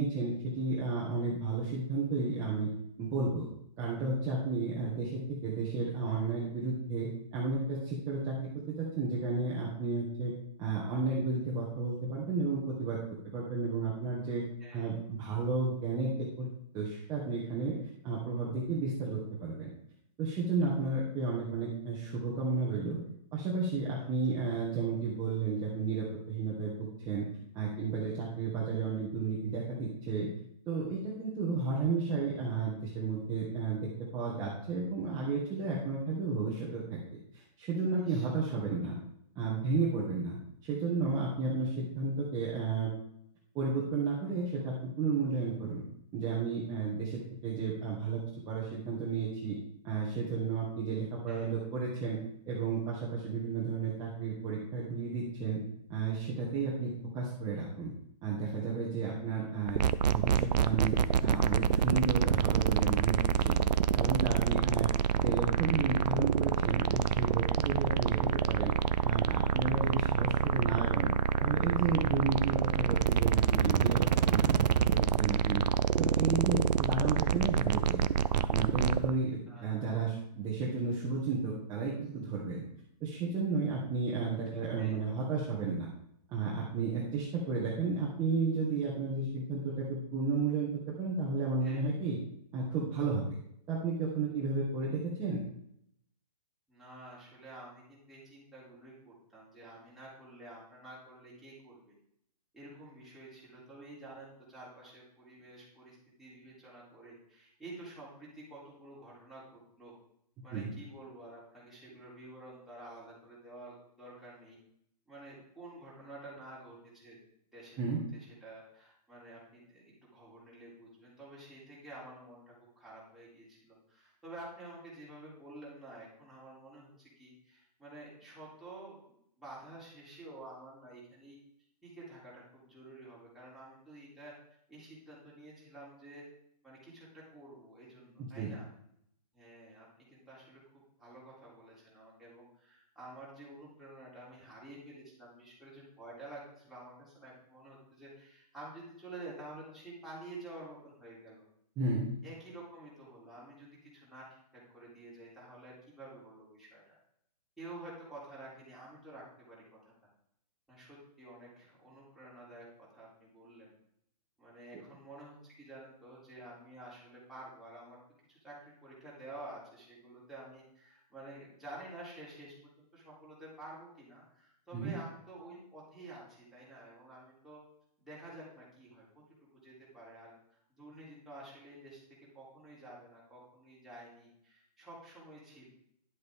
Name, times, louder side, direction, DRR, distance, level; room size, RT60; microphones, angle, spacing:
voice 1, 0.0-2.7 3.0-3.5 3.8-8.5 8.8-10.3 10.6-13.0 13.2-14.4 14.7-16.5 16.7-17.8 18.0-19.7 20.2-23.0 23.3-27.3 27.5-30.3 30.7-38.9 39.4-40.4 40.6-42.9 43.5-45.8 46.1-49.6 49.8-52.2 52.5-55.6 55.9-57.9 58.2-63.6 63.9-68.7 69.0-71.1 71.4-74.0 74.3-75.6 76.0-78.0 78.3-82.6 83.0-85.9 86.3-92.2 92.5-93.4 93.7-95.4 110.5-110.7 117.8-118.0 138.2-138.5 151.8-152.1 174.7-174.9, right 4 dB, 20° right, -5 dB, 1.7 m, -33 dB
voice 2, 14.6-14.9 24.0-24.1 38.0-38.5 38.8-38.9 51.3-51.5 59.4-59.5 79.1-79.2 79.5-79.8 84.8-85.2 91.6-91.8 96.7-101.9 102.5-109.9 110.4-114.6 115.1-117.2 117.5-131.4 131.8-134.3 134.7-136.2 136.6-138.7 139.3-151.4 152.2-154.2 154.5-156.8 157.6-159.9 160.7-163.7 164.4-168.0 168.3-177.6 178.0-179.1 179.6-180.3 180.8-182.0 182.3-185.7, right 2 dB, ahead, -9 dB, 3.5 m, -50 dB
sound 1, 59.7-79.1, right 8 dB, 75° right, 0.6 m, -27 dB
11.0 x 7.8 x 3.7 m, 0.72 s
hypercardioid pair, 155°, 21 cm